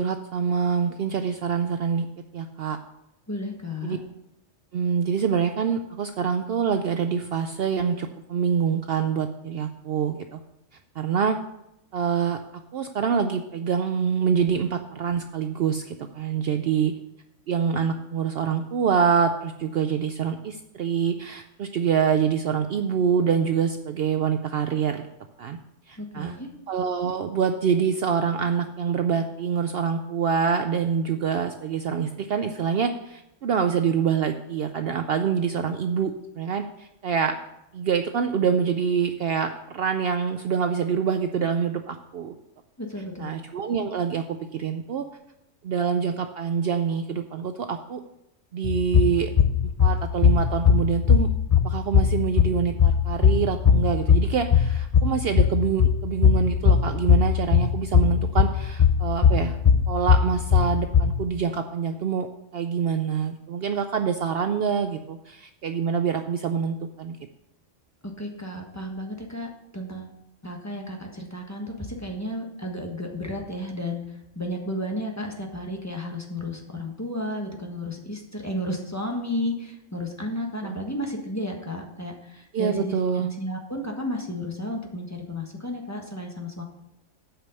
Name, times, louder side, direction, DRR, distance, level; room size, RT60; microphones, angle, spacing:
voice 1, 0.0-2.1 2.3-2.8 3.8-4.0 4.7-10.4 11.0-11.4 11.9-12.4 12.7-16.9 17.5-25.1 25.4-25.6 25.9-26.4 26.7-37.4 37.7-42.3 43.2-45.0 45.6-48.0 48.5-49.3 49.8-51.3 51.6-59.6 59.9-62.3 62.5-67.2 80.6-80.8 82.5-83.3, right 7 dB, 60° right, 7 dB, 0.7 m, -25 dB
voice 2, 3.3-4.0 26.0-26.5 42.8-43.3 68.0-70.1 70.4-74.0 74.3-86.6, left 1 dB, 15° left, 1 dB, 1.3 m, -33 dB
sound 1, 48.6-61.2, left 7 dB, 40° left, 0.5 m, -20 dB
8.8 x 5.3 x 6.8 m, 0.85 s
omnidirectional pair, 1.3 m